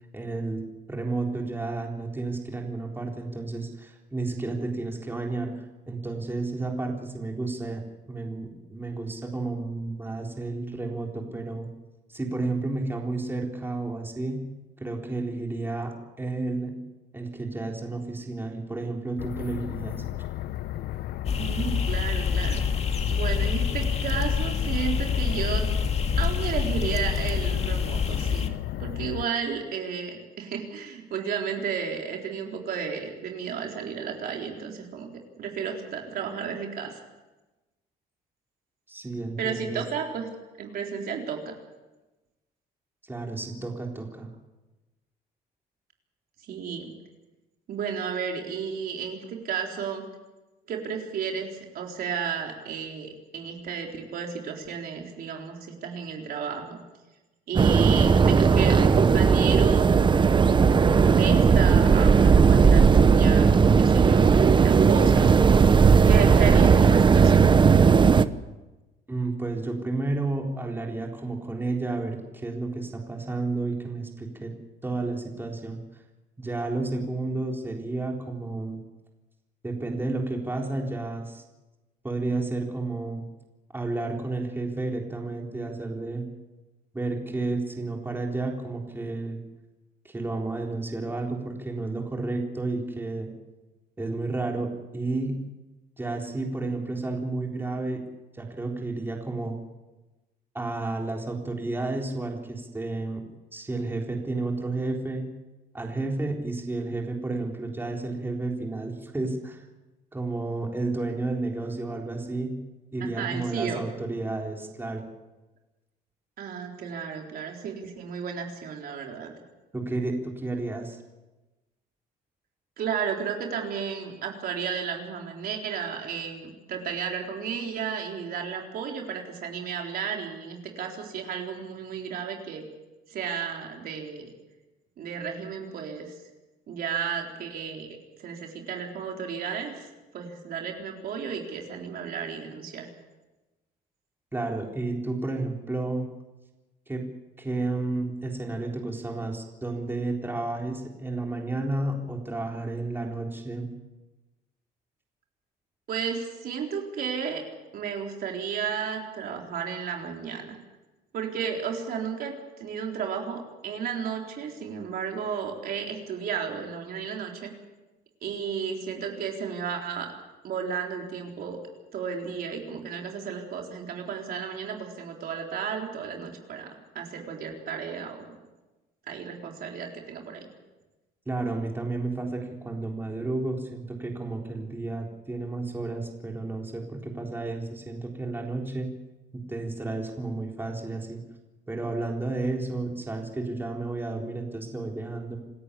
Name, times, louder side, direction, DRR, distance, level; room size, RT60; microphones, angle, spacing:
voice 1, 0.1-5.5 5.9-11.7 12.1-14.4 14.8-16.7 17.1-20.0 38.9-39.8 43.0-44.3 69.1-74.5 74.8-75.8 76.4-78.8 79.6-81.4 82.0-83.2 83.7-86.2 86.9-89.4 90.0-93.3 94.0-95.4 96.0-98.0 98.3-99.6 100.5-103.2 103.5-105.3 105.7-109.6 110.1-112.5 112.9-115.1 119.7-121.0 144.3-146.1 146.9-147.0 147.4-153.7 181.3-188.9 189.3-191.2 191.7-195.4, right 2 dB, 15° right, 0 dB, 3.8 m, -31 dB
sound 1, 19.2-29.2, left 14 dB, 70° left, 0.9 m, -34 dB
sound 2, 21.3-28.5, left 6 dB, 40° left, 2.0 m, -26 dB
voice 2, 21.4-22.6 23.1-25.7 26.2-28.5 28.8-35.1 35.4-37.0 39.4-40.3 40.6-41.5 46.5-46.9 47.7-50.0 50.7-56.8 57.5-59.9 60.5-65.3 66.0-67.5 113.0-113.8 116.4-119.3 122.8-132.6 133.1-134.3 135.0-136.2 136.7-137.9 138.2-139.9 140.1-142.9 155.9-157.4 157.7-160.6 161.1-162.3 162.6-167.5 168.2-170.1 170.4-171.6 171.9-178.3 179.1-180.5, right 7 dB, 60° right, 1 dB, 4.1 m, -33 dB
sound 3, 57.6-68.3, right 5 dB, 30° right, 0.9 m, -17 dB
27.0 x 14.0 x 8.4 m, 1.1 s
cardioid pair, 110°, 17 cm